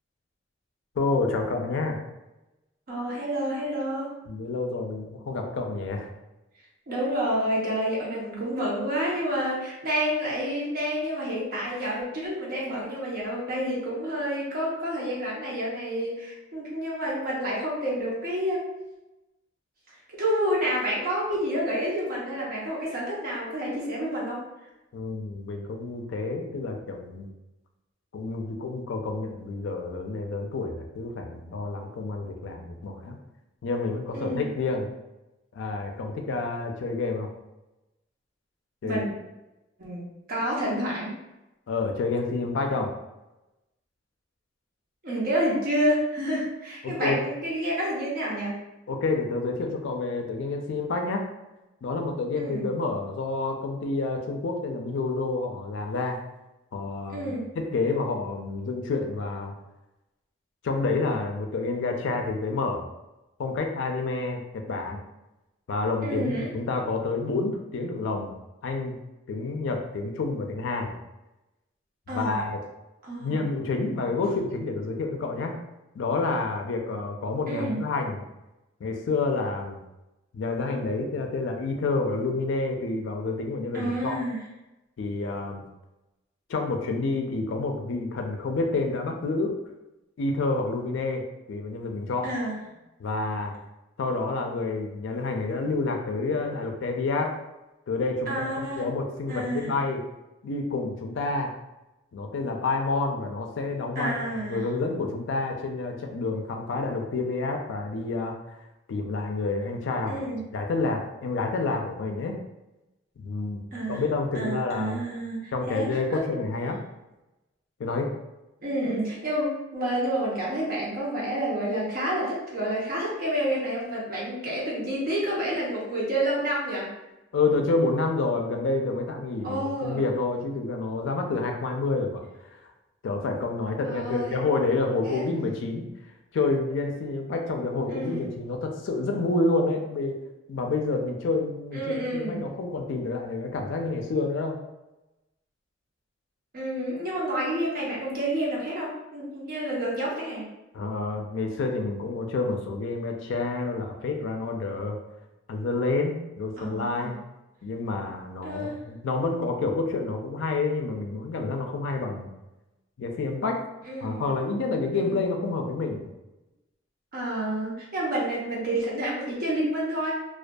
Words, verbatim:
Cô chào cậu nhá. Ờ, hello, hello. Hình như lâu rồi mình cũng không gặp cậu nhỉ. Đúng rồi, trời dạo này mình cũng bận quá nhưng mà đang lại đang nhưng mà hiện tại dạo trước mình đang bận nhưng mà dạo gần đây thì cũng hơi có có thời gian rảnh này dạo này nhưng mà mình lại không tìm được cái cái thú vui nào. Bạn có cái gì đó gợi ý cho mình hay là bạn có một cái sở thích nào có thể chia sẻ với mình không? Ừ, mình cũng như thế, tức là kiểu cũng cũng có công nhận bây giờ lớn lên lớn tuổi là cứ phải lo lắng công ăn việc làm mệt mỏi lắm. Nhưng mình vẫn có sở thích Ừ, riêng. À, cậu thích à, chơi game không? Chơi mình ừ, có thỉnh thoảng. ờ chơi game Genshin Impact không? Ừ, cái đó thì chưa. Cái Ok, bạn cái game đó thì như thế nào nhỉ? ok để tớ giới thiệu cho cậu về tựa game Genshin Impact nhé. Đó là một tựa game thế Ừ. giới mở do công ty à, Trung Quốc tên là MiHoYo họ làm ra. Họ Ừ. thiết kế và họ dựng truyện, và trong đấy là một tựa game gacha thế giới mở phong cách anime Nhật Bản, và lồng tiếng thì Ừ. chúng ta có tới bốn tiếng được lồng: Anh, tiếng Nhật, tiếng Trung và tiếng Hàn. Ờ. Và Ờ. nhiệm vụ chính và cái cốt truyện chính để tôi giới thiệu cho cậu nhé, đó là việc ờ, có một nhà Ừ. ngữ hành. Ngày xưa là nhà ngữ hành đấy tên tên là Ether hoặc là Lumine tùy vào giới tính của nhân vật được chọn. À. Thì ờ, trong một chuyến đi thì có một vị thần không biết tên đã bắt giữ Ether hoặc Lumine tùy vào nhân vật mình chọn. À. Và sau đó là người nhà lữ hành đấy đã lưu lạc tới ờ, đại lục Teviat. Từ đây chúng ta sẽ có À. một sinh vật biết À. bay đi cùng chúng ta, nó tên là Paimon, và nó sẽ đóng vai trò là người À. hướng dẫn của chúng ta trên ờ, chặng đường khám phá đại lục Teviat và đi ờ, tìm lại người anh trai hoặc Ừ. gái thất lạc em gái thất lạc của mình ấy. Ừm, À. cậu biết không, thực À. ra là À. trong cái Hay. cốt truyện này hay lắm cái đấy. Ừ, ừ. nhưng mà nhưng mà mình cảm thấy bạn có vẻ là gọi là khá là thích gọi là khá thích cái video game này không? Mình bạn kể từng chi tiết có vẻ là một người chơi lâu năm nhỉ? Ừ, tớ chơi bốn năm rồi, gần đây tớ mới tạm nghỉ Ồ. vì công việc thôi, chứ thực ra nó ra mắt từ hai không hai không rồi mà. Tớ phải công nói thật nha, từ cái Ơi. hồi đấy là hồi Thế. covid mười chín, chơi Genshin Impact trong cái hồi covid Ừ. mười chín nó thật sự rất vui luôn đấy. Vì mà bây giờ mình chơi mình chơi Ừ. Genshin Ừ. Impact nó không còn tìm được lại được cái cảm giác như ngày xưa nữa đâu. Ừ. Nhưng mà ngoài cái game này bạn còn chơi cái game nào khác không? Như gần gần giống chẳng hạn. Ờ, ngày xưa thì mình cũng có chơi một số game gacha là Fate Grand Order, Azur Ghost Ờ. Online, nhưng mà nó À. nó vẫn có kiểu cốt truyện nó cũng hay đấy, nhưng mà mình vẫn cảm giác nó không hay bằng Genshin Impact. À, Ừ. hoặc là ít nhất là cái Ừ. gameplay nó không hợp với mình. Ờ, nhưng mà mình mình thì thỉnh thoảng mình chỉ chơi Liên Minh thôi.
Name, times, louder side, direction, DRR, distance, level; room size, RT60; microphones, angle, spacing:
voice 1, 1.0-2.0 4.3-6.1 24.9-27.3 28.1-33.2 33.6-34.9 35.5-37.3 38.8-39.0 41.7-42.9 46.8-47.2 48.9-51.3 51.8-56.2 56.7-57.3 57.6-59.5 60.6-62.9 63.4-65.0 65.7-68.3 68.6-69.0 69.3-70.9 72.1-72.6 73.2-75.6 75.9-78.2 78.8-79.8 80.3-84.2 85.0-85.6 86.5-89.5 90.2-92.3 93.0-93.5 94.0-97.3 97.9-100.0 100.4-101.5 102.1-104.1 104.4-108.3 108.9-110.2 110.5-112.4 113.2-113.6 113.9-115.0 115.5-116.8 117.8-118.1 127.3-132.3 133.0-135.9 136.3-140.2 140.5-144.6 150.7-155.0 155.5-157.2 157.6-162.3 163.0-163.6 164.0-166.0, left 3 dB, 70° left, 3 dB, 0.4 m, -28 dB
voice 2, 2.9-4.1 6.9-18.7 19.9-24.4 34.1-34.5 38.8-39.1 39.8-40.0 40.3-41.1 45.0-48.5 52.3-52.7 57.1-57.4 66.0-66.5 72.1-72.4 73.1-73.4 77.5-77.8 83.7-84.4 92.2-92.6 98.3-98.9 99.3-99.7 104.0-104.6 110.1-110.4 113.7-114.0 114.3-116.3 118.6-126.9 129.4-130.0 133.9-134.4 135.0-135.2 137.9-138.3 141.7-142.4 146.5-150.5 156.6-157.1 158.4-158.8 163.8-164.3 164.9-165.2 167.1-170.1, right 1 dB, 50° right, -5 dB, 0.8 m, -29 dB
2.5 x 2.3 x 2.2 m, 0.97 s
head